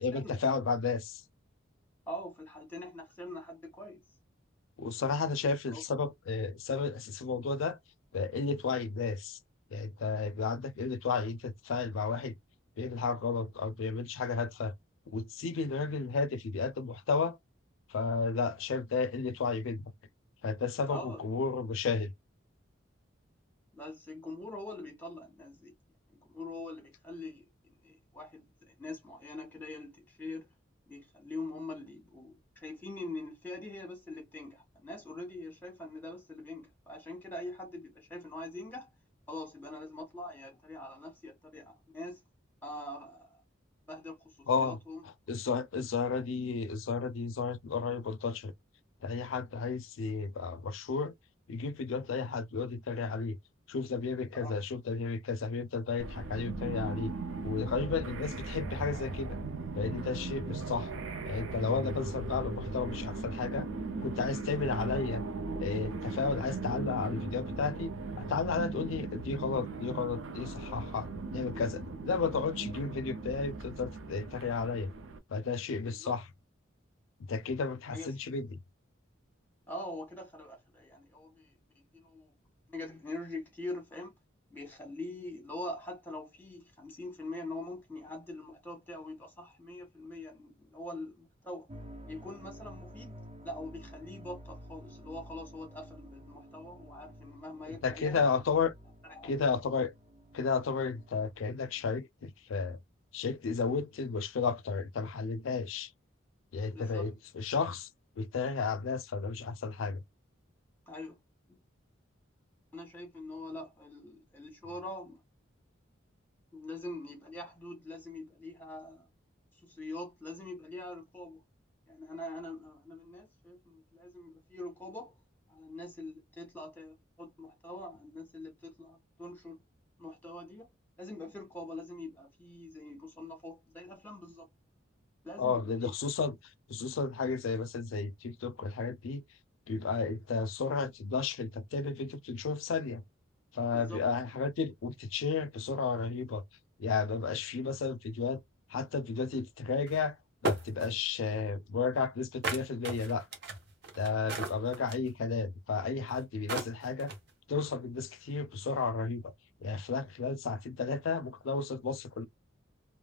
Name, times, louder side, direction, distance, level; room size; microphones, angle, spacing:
voice 1, 0.0-1.2 4.8-7.8 8.1-9.4 9.7-12.3 12.8-14.7 15.1-17.4 17.9-19.9 20.4-22.1 44.5-44.8 45.3-48.5 49.0-51.1 51.5-53.4 53.7-57.1 57.4-59.4 59.7-60.9 61.2-63.7 64.0-65.2 65.6-67.9 68.2-74.9 75.3-76.3 77.3-78.6 97.7-98.7 99.2-99.9 100.3-102.8 103.1-105.9 106.5-107.9 108.2-110.0 135.4-136.4 136.7-139.2 139.7-143.0 143.5-146.4 146.8-148.4 148.7-150.2 150.4-153.3 154.0-157.1 157.5-159.3 159.6-162.3, left 5 dB, 80° left, 0.4 m, -33 dB
voice 2, 2.1-4.0 5.7-5.8 20.9-21.2 23.7-25.7 26.1-30.5 30.9-38.9 39.3-42.2 42.6-43.4 43.9-45.1 45.7-45.9 54.4-54.5 75.8-76.2 77.9-78.1 79.7-82.3 82.7-84.1 84.5-91.7 92.1-93.2 93.4-98.3 99.0-99.4 106.7-107.1 110.9-111.2 111.5-111.6 112.7-115.2 116.5-119.1 119.6-121.4 121.9-125.1 125.5-129.6 130.0-130.7 131.0-134.5 135.2-135.9 143.7-144.0, left 2 dB, 10° left, 1.2 m, -44 dB
sound 1, 56.0-75.2, right 3 dB, 85° right, 0.5 m, -38 dB
sound 2, 91.7-101.9, equal, 30° right, 0.5 m, -51 dB
sound 3, 149.9-150.0 150.4-150.9 152.4-155.1 156.1-156.2 156.5-157.3, right 3 dB, 55° right, 0.8 m, -34 dB
3.3 x 2.1 x 2.3 m
head